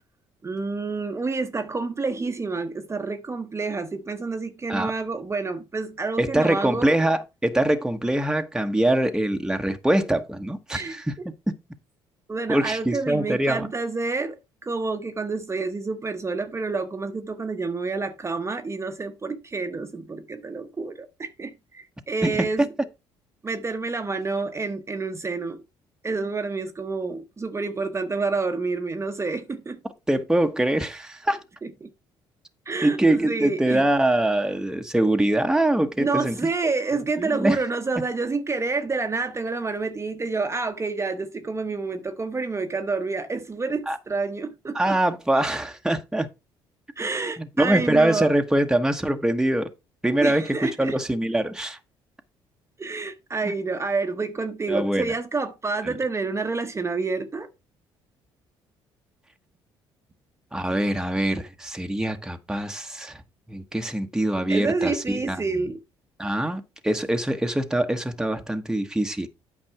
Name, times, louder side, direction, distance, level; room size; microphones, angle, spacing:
voice 1, 0.4-6.9 10.7-11.0 12.3-14.4 14.6-22.7 23.4-25.6 26.0-29.8 31.6-31.9 32.7-33.8 36.0-45.0 47.0-48.3 50.2-51.0 52.8-57.5 64.5-65.8, right 3 dB, 25° right, 1.0 m, -28 dB
voice 2, 6.2-11.1 12.5-13.7 22.2-22.7 30.1-31.4 32.8-36.4 37.2-37.6 43.9-44.0 44.7-46.3 47.4-49.7 50.0-51.8 54.7-55.1 55.8-55.9 60.5-63.2 63.5-65.4 66.2-69.3, right 1 dB, 5° right, 1.2 m, -23 dB
8.8 x 5.3 x 4.7 m
supercardioid pair, 75°, 10 cm